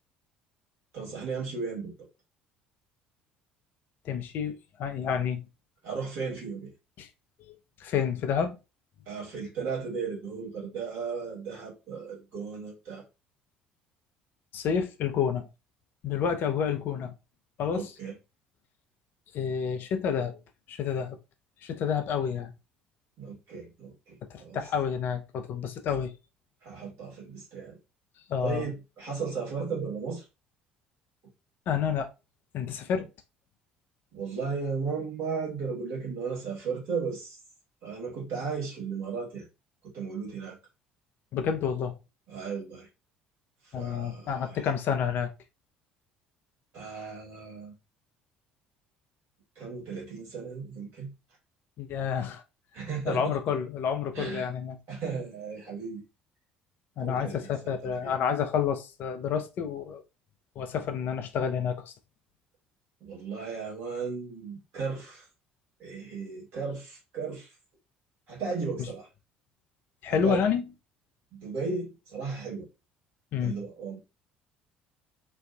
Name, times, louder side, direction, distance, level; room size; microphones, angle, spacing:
voice 1, 0.9-1.9 5.8-6.7 9.1-13.0 17.7-18.1 23.2-24.6 26.6-27.8 28.4-30.3 34.1-37.4 37.8-39.4 39.9-40.6 42.3-42.9 43.6-44.6 46.7-47.7 49.5-51.1 52.7-53.4 54.1-54.5 54.9-56.0 57.0-58.1 63.0-65.2 65.8-67.5 68.3-69.1 70.1-70.5 71.3-72.7 73.4-74.0, right 5 dB, 55° right, 1.3 m, -35 dB
voice 2, 4.0-5.4 7.0-7.1 7.4-7.5 7.8-8.6 14.5-15.5 16.0-17.1 17.6-17.9 19.3-20.4 20.7-21.2 21.6-22.5 24.3-26.1 28.3-28.7 31.7-32.1 32.5-33.1 41.3-42.0 43.7-45.3 51.8-52.4 53.0-54.8 57.0-60.0 60.6-61.9 68.8-68.9 70.0-70.6 73.3-73.6, left 7 dB, 50° left, 0.4 m, -29 dB
2.6 x 2.2 x 2.3 m
figure-of-eight pair, 55°, 5 cm